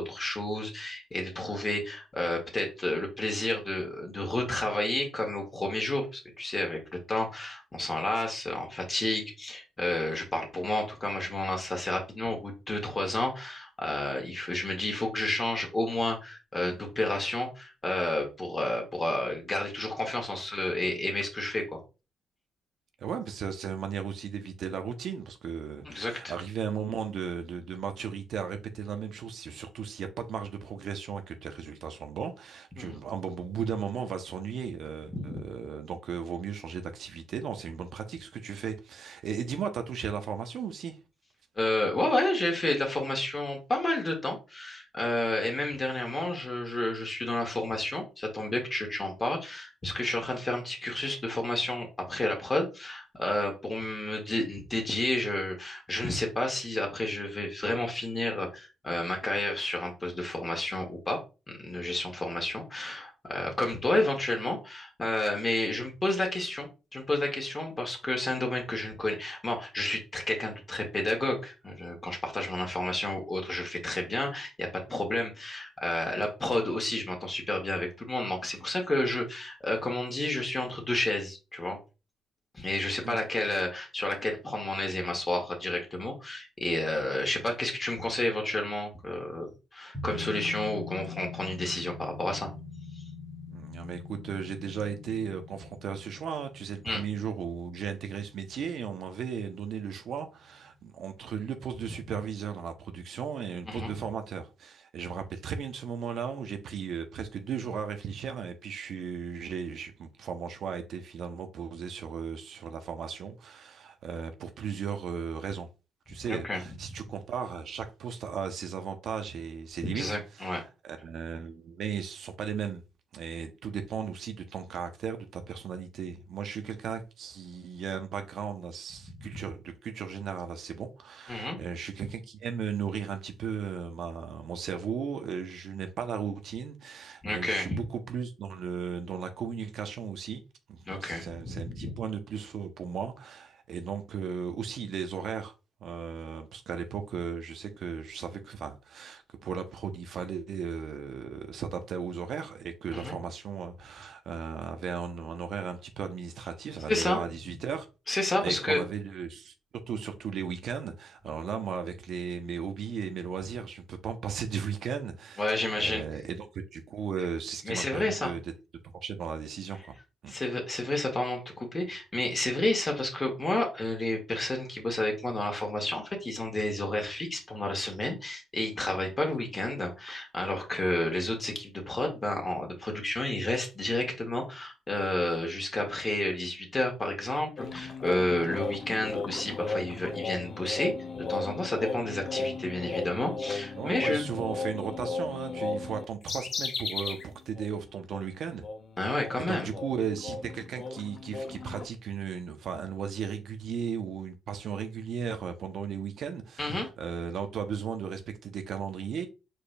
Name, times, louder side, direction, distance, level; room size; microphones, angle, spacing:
voice 1, 0.0-6.8 7.1-21.8 25.8-26.3 32.8-33.0 35.1-35.4 41.6-61.2 61.5-81.8 82.5-89.5 89.7-92.5 96.8-97.0 103.7-104.0 116.3-116.6 119.8-120.6 129.2-129.4 131.3-131.6 137.2-137.8 140.9-141.9 152.9-153.1 156.9-157.2 158.1-158.8 165.4-166.0 167.6-168.3 170.3-194.3 199.0-199.7 206.6-206.9, left 1 dB, 25° left, 1.8 m, -31 dB
voice 2, 23.0-41.0 83.0-83.2 93.5-115.7 116.1-120.0 120.3-122.8 123.1-140.4 140.7-145.5 145.8-157.9 158.4-159.5 159.9-165.5 165.8-168.4 169.0-169.9 170.2-170.3 193.8-198.7 199.4-209.3, right 7 dB, 65° right, 0.7 m, -36 dB
sound 1, 89.9-99.1 99.4-99.5, left 5 dB, ahead, 1.9 m, -43 dB
sound 2, 187.6-197.3 197.6-197.7 198.1-201.9, left 4 dB, 50° left, 0.6 m, -35 dB
4.9 x 4.3 x 2.2 m
cardioid pair, 90°, 0 cm